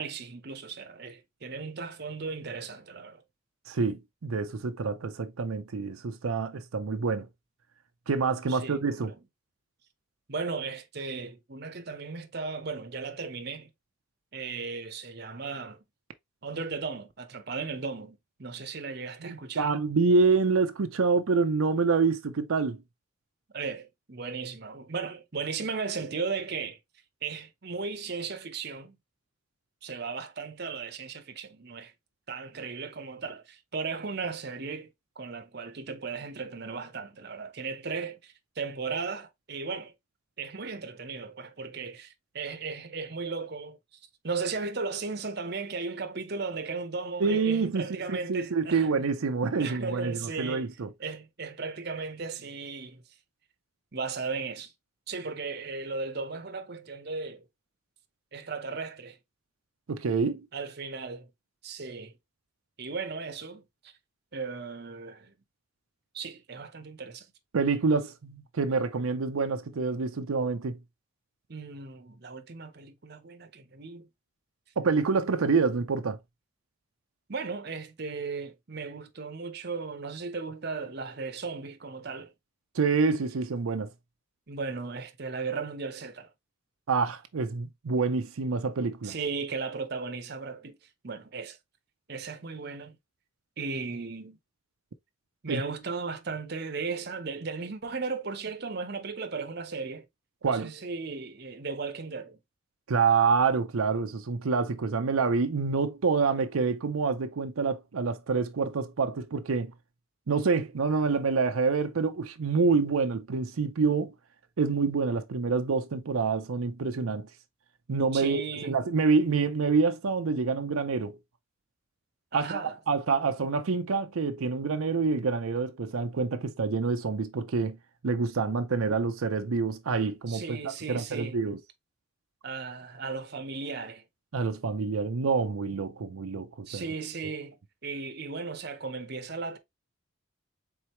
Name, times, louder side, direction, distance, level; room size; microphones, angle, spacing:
voice 1, 0.0-3.2 8.5-9.2 10.3-13.7 14.3-15.8 16.4-19.7 23.5-26.8 27.2-29.0 29.8-31.9 32.3-39.9 40.4-43.8 44.2-48.9 49.6-50.7 51.0-53.0 53.9-54.7 55.1-57.5 58.3-59.2 60.5-61.3 61.6-62.2 62.8-63.9 64.3-65.3 66.1-67.3 71.5-74.1 77.3-82.3 84.5-86.3 89.0-90.8 91.0-91.6 92.1-93.0 93.6-94.4 95.4-100.1 100.4-102.4 118.1-118.7 122.3-122.8 130.3-131.4 132.4-134.0 136.7-139.6, right 4 dB, 50° right, 0.8 m, -36 dB
voice 2, 3.7-7.3 8.1-9.1 19.2-22.8 47.2-50.9 59.9-60.5 67.5-70.8 74.8-76.2 82.7-83.9 86.9-89.1 95.5-95.6 100.4-100.7 102.9-109.7 110.3-114.1 114.6-117.3 117.9-118.4 118.7-121.2 122.3-122.6 122.9-127.8 128.0-131.6 134.3-136.8, right 4 dB, 85° right, 0.6 m, -27 dB
4.5 x 4.0 x 2.9 m
head